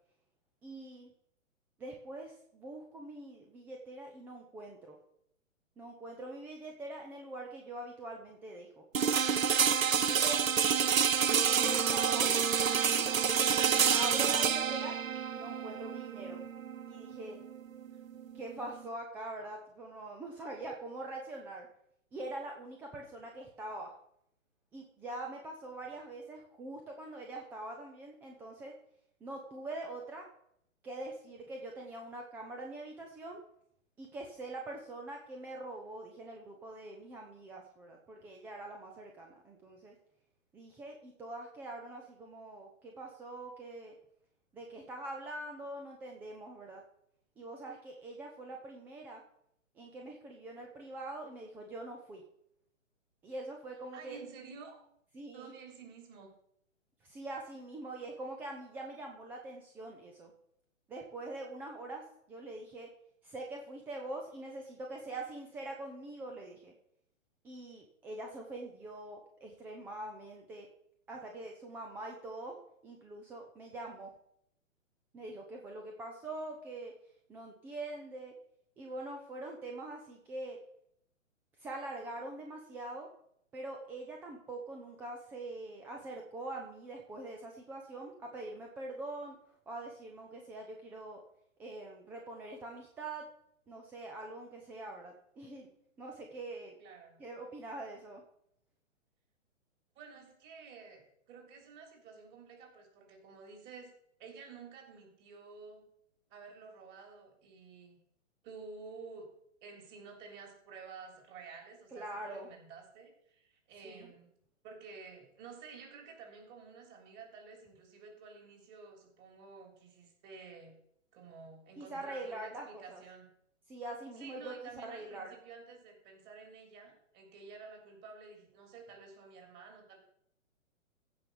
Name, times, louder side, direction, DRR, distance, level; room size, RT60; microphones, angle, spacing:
voice 1, 0.6-1.1 1.8-5.0 5.8-8.8 10.0-10.4 10.8-11.0 11.4-12.4 12.8-13.1 13.9-15.0 15.3-16.5 16.9-17.4 18.3-21.7 22.1-23.9 24.7-28.7 29.2-30.3 30.8-33.4 34.0-39.9 40.5-43.9 44.5-46.8 47.4-49.2 49.8-52.2 53.2-54.2 55.1-55.5 57.0-60.3 60.9-62.9 63.2-66.7 67.4-70.7 71.1-72.6 72.8-74.1 75.1-76.9 77.3-78.3 78.8-80.6 81.6-83.1 83.5-89.4 89.7-91.2 91.6-93.3 93.7-95.7 96.0-96.7 97.2-98.2 111.9-112.5 113.8-114.1 121.8-123.0 123.7-124.5 124.9-125.3, right 2 dB, 5° right, 1 dB, 0.5 m, -44 dB
sound 1, 8.9-18.8, right 7 dB, 85° right, 0.8 m, -29 dB
voice 2, 9.8-10.4 17.9-18.0 53.9-54.8 55.3-56.3 96.8-97.2 99.9-103.9 104.2-105.8 106.3-108.0 108.4-109.3 109.6-114.3 114.6-120.7 121.1-123.3 124.2-130.0, right 5 dB, 25° right, 2 dB, 3.5 m, -51 dB
15.0 x 5.4 x 6.9 m, 0.72 s
figure-of-eight pair, 130°, 39 cm